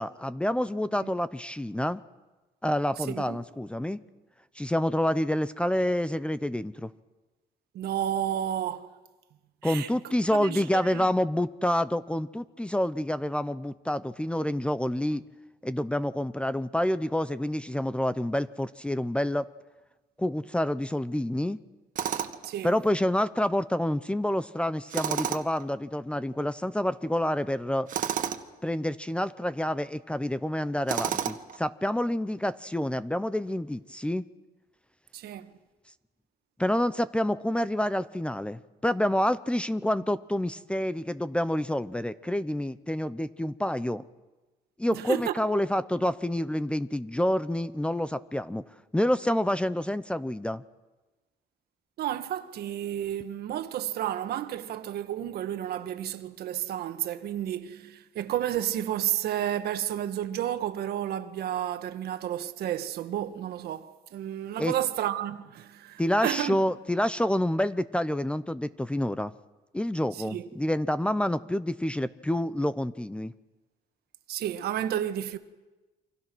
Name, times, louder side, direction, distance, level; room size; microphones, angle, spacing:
voice 1, 0.0-2.0 2.6-4.0 4.6-6.9 9.6-15.2 15.6-19.5 20.2-21.6 22.6-27.9 28.6-34.2 36.6-44.0 44.8-48.6 48.9-50.6 64.6-64.7 66.0-69.3 69.7-73.3, left 1 dB, 5° left, 0.7 m, -28 dB
voice 2, 3.1-3.4 7.7-8.9 9.6-9.9 10.4-11.1 22.4-22.7 35.1-35.5 44.9-45.3 52.0-66.6 70.1-70.5 74.3-75.4, right 11 dB, 70° right, 1.6 m, -31 dB
Tools, 22.0-22.5 24.9-25.6 27.9-28.5 30.9-31.6, right 9 dB, 50° right, 1.7 m, -30 dB
28.5 x 25.0 x 6.2 m
cardioid pair, 110°, 17 cm